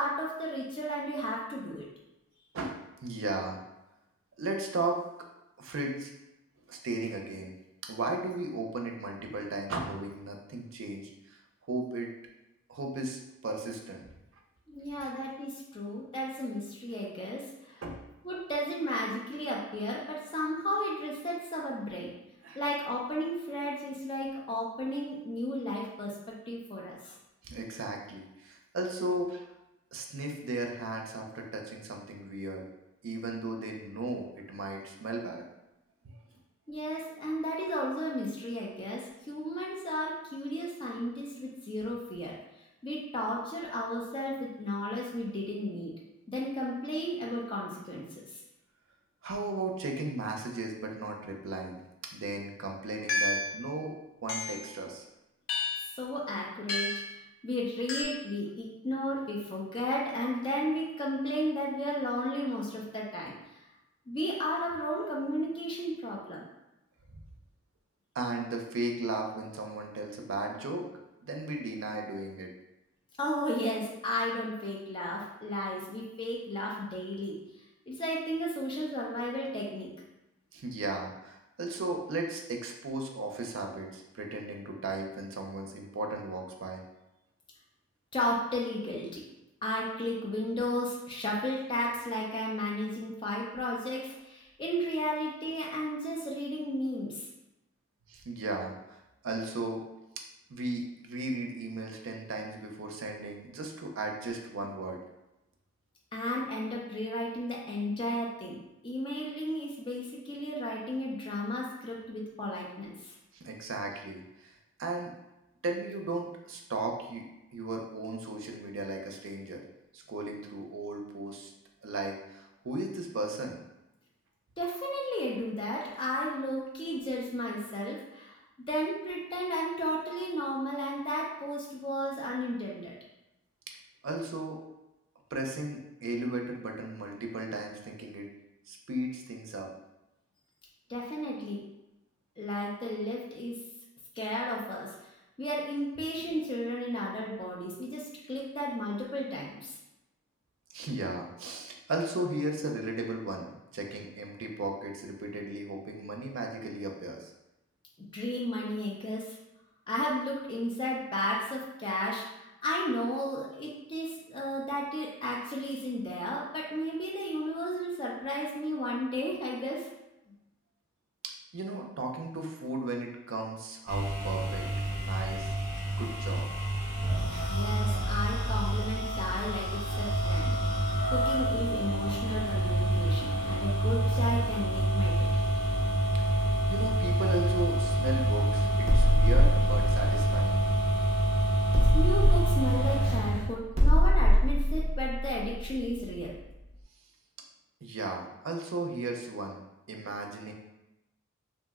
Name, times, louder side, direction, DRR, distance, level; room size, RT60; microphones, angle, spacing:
voice 1, 0.0-1.9 14.7-17.8 18.2-22.1 22.5-26.2 26.5-27.1 36.7-42.3 42.8-45.9 46.3-48.0 48.3-48.4 56.0-57.2 57.4-63.3 64.1-66.4 73.2-77.4 77.9-79.9 88.1-89.2 89.6-97.3 106.1-108.6 108.8-113.1 124.6-128.4 128.7-132.9 140.9-141.6 142.4-143.6 144.2-144.9 145.4-149.8 158.0-159.4 159.9-169.9 170.3-170.4 177.5-180.6 181.1-185.3 191.9-196.3, equal, 25° left, -3 dB, 0.5 m, -34 dB
voice 2, 2.5-3.6 4.4-5.0 5.6-6.1 6.7-7.5 7.9-11.4 11.7-12.1 12.7-14.1 15.0-15.1 17.8-18.0 22.4-22.6 27.4-29.4 29.9-32.6 33.0-35.4 36.0-36.2 49.2-51.8 52.1-53.9 54.2-55.1 68.2-70.8 71.2-72.5 80.5-86.8 98.1-98.7 99.2-99.8 100.5-105.0 113.3-114.5 114.8-115.1 115.6-117.2 117.5-119.6 119.9-121.5 121.8-123.6 134.0-134.6 135.3-138.3 138.7-139.7 150.7-157.3 171.2-174.7 174.9-175.5 176.0-176.5 186.7-190.6 197.8-199.6 199.9-200.5, right 2 dB, 80° right, 3 dB, 0.5 m, -36 dB
sound 1, 53.1-53.6 54.3-54.7 55.5-55.9 56.7-57.1 57.9-58.0, left 2 dB, 85° left, 0.5 m, -31 dB
sound 2, 173.9-193.5, right 1 dB, ahead, 0.9 m, -28 dB
sound 3, 188.9-191.2 191.7-196.4, equal, 30° right, 0.5 m, -23 dB
2.6 x 2.0 x 3.5 m, 0.92 s
head